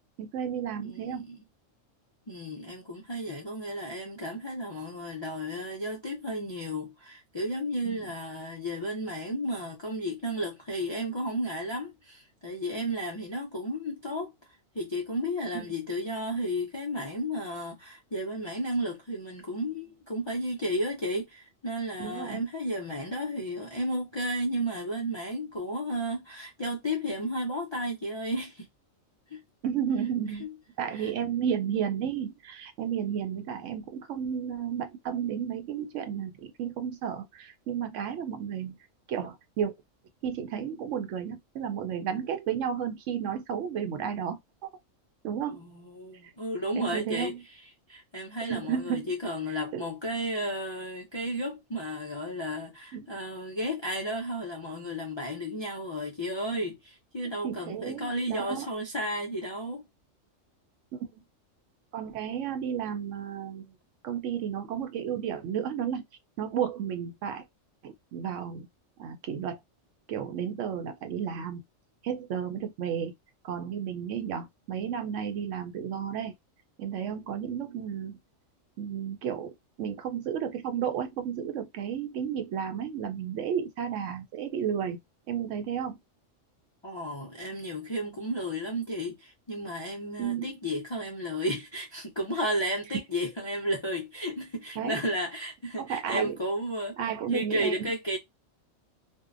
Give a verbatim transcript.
Mình quen đi làm thế không? Ừm, em cũng thấy vậy, có nghĩa là em cảm thấy là mọi người đòi, ơ, giao tiếp hơi nhiều, kiểu, giống như Ừm. là về bên mảng mà công việc năng lực thì em cũng hổng ngại lắm, tại vì em làm thì nó cũng tốt. Thì chị cũng biết là làm Ừm. việc tự do thì cái mảng mà về bên mảng năng lực thì mình cũng cũng phải duy trì á chị, nên Đúng là rồi. em thấy về mảng đó thì em ô kê, nhưng mà bên mảng của, ơ, giao tiếp thì em hơi bó tay chị ơi. Tại vì em hiền hiền ấy, em hiền hiền với cả em cũng không, ơ, bận tâm đến mấy cái chuyện là thị phi công sở. Nhưng mà cái mà mọi người, kiểu, nhiều khi chị thấy cũng buồn cười lắm, tức là mọi người gắn kết với nhau hơn khi nói xấu về một ai đó, đúng Ồ, không? ừ, đúng Em thấy rồi á thế chị. không? Em thấy là mọi người chỉ cần lập một cái, ơ, cái group mà, gọi là, ờ, ghét ai đó thôi là mọi người làm bạn được nhau rồi chị ơi, chứ đâu Thì thế cần phải có lý do đó. sâu xa gì đâu. Ừm. Còn cái, a, đi làm, ờ, công ty thì nó có một cái ưu điểm nữa đó là nó buộc mình phải phải vào, à, kỷ luật, kiểu, đến giờ là phải đi làm, hết giờ mới được về. Còn như mình ấy nhỉ, mấy năm nay đi làm tự do đây, em thấy không? Có những lúc, ừm, ừm, kiểu, mình không giữ được cái phong độ ấy, không giữ được cái cái nhịp làm ấy, là mình dễ bị sa đà, dễ bị lười. Em thấy thế không? Ồ, em nhiều khi em cũng lười lắm chị, nhưng mà em, ơ, Ừm. tiếc việc hơn em lười, cũng hơn là em tiếc việc hơn em lười, Đấy, nên là không phải ai em cũng, ơ, ai cũng được duy như trì được em. cái kỷ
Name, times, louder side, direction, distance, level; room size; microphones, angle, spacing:
voice 1, 0.2-1.2 7.9-8.1 15.5-15.6 22.0-22.4 29.6-30.5 30.8-38.8 39.1-39.7 40.2-44.7 45.2-45.6 46.2-46.3 46.7-47.4 48.5-49.1 49.7-49.9 52.9-53.1 57.4-58.7 60.9-61.2 61.9-63.7 64.0-66.0 66.4-67.5 67.8-68.7 69.0-69.6 70.1-71.6 72.0-73.1 73.4-76.3 76.8-78.2 78.8-85.0 85.3-86.0 90.2-90.5 94.8-95.0 95.8-96.4 97.0-97.9, right 8 dB, 70° right, 0.9 m, -32 dB
voice 2, 0.8-1.4 2.3-14.3 14.7-28.7 29.3-29.4 30.4-30.5 30.9-31.1 45.5-47.3 47.9-59.9 86.8-98.2, equal, 45° left, 0.3 m, -33 dB
2.6 x 2.1 x 2.4 m
omnidirectional pair, 1.4 m